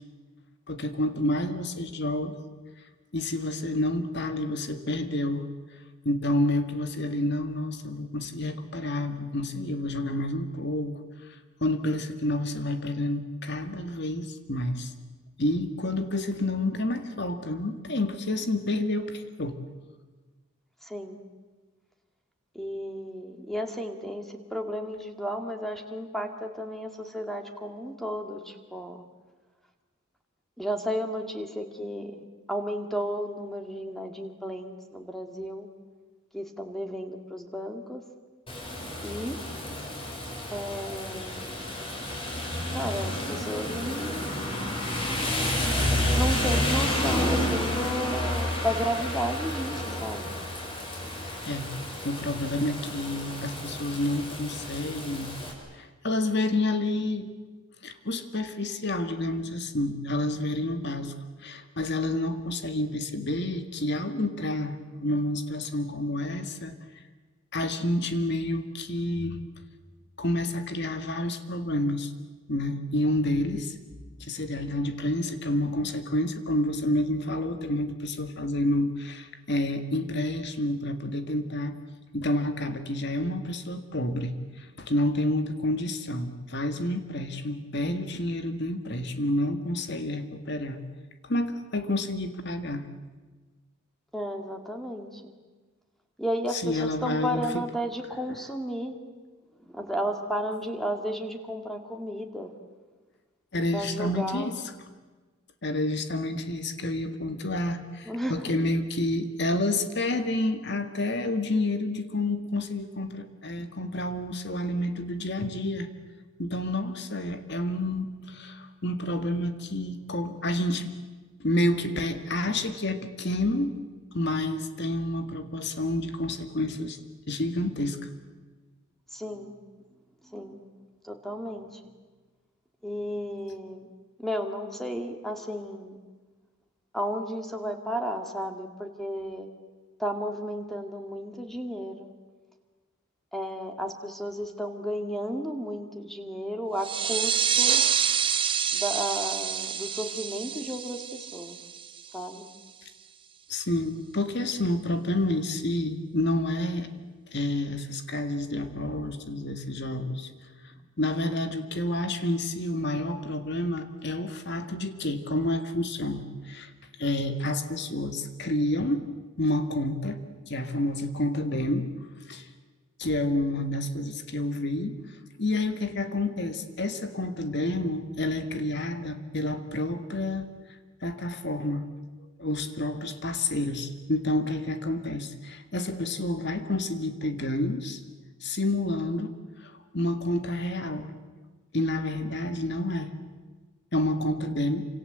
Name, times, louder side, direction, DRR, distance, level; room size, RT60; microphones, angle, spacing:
voice 1, 0.7-2.4 3.1-5.5 6.1-11.0 11.6-14.9 15.4-19.6 51.4-51.7 52.0-55.3 55.7-57.3 57.8-61.1 61.4-66.7 67.5-69.4 70.2-72.1 72.5-73.8 74.2-81.8 82.1-90.8 91.2-92.8 96.5-97.4 103.5-104.6 105.6-115.9 116.4-120.9 121.4-123.7 124.1-127.0 127.3-128.1 153.5-156.9 157.3-160.3 161.0-166.7 167.0-169.1 169.4-170.2 170.5-171.9 172.3-172.5 173.0-175.0 175.4-180.5 181.0-181.8 182.4-188.0 188.4-189.3 189.6-191.1 191.7-193.1 193.9-194.9, left 1 dB, 55° left, 8 dB, 1.8 m, -29 dB
voice 2, 20.8-21.2 22.5-29.0 30.6-35.7 36.3-38.0 39.0-39.4 40.5-41.6 42.7-44.3 46.1-50.4 94.1-95.3 96.2-99.0 99.7-102.5 103.7-104.6 108.0-108.5 129.1-129.6 130.2-130.6 131.0-131.9 132.8-133.9 134.2-136.0 136.9-139.5 140.0-142.1 143.3-147.8 148.7-151.6 152.1-152.5, equal, ahead, 4 dB, 2.2 m, -33 dB
Rain, 38.5-55.5, left 1 dB, 25° left, 6.0 m, -30 dB
sound 1, 146.8-152.1, right 8 dB, 25° right, 0.9 m, -27 dB
28.0 x 26.0 x 8.0 m, 1.3 s
head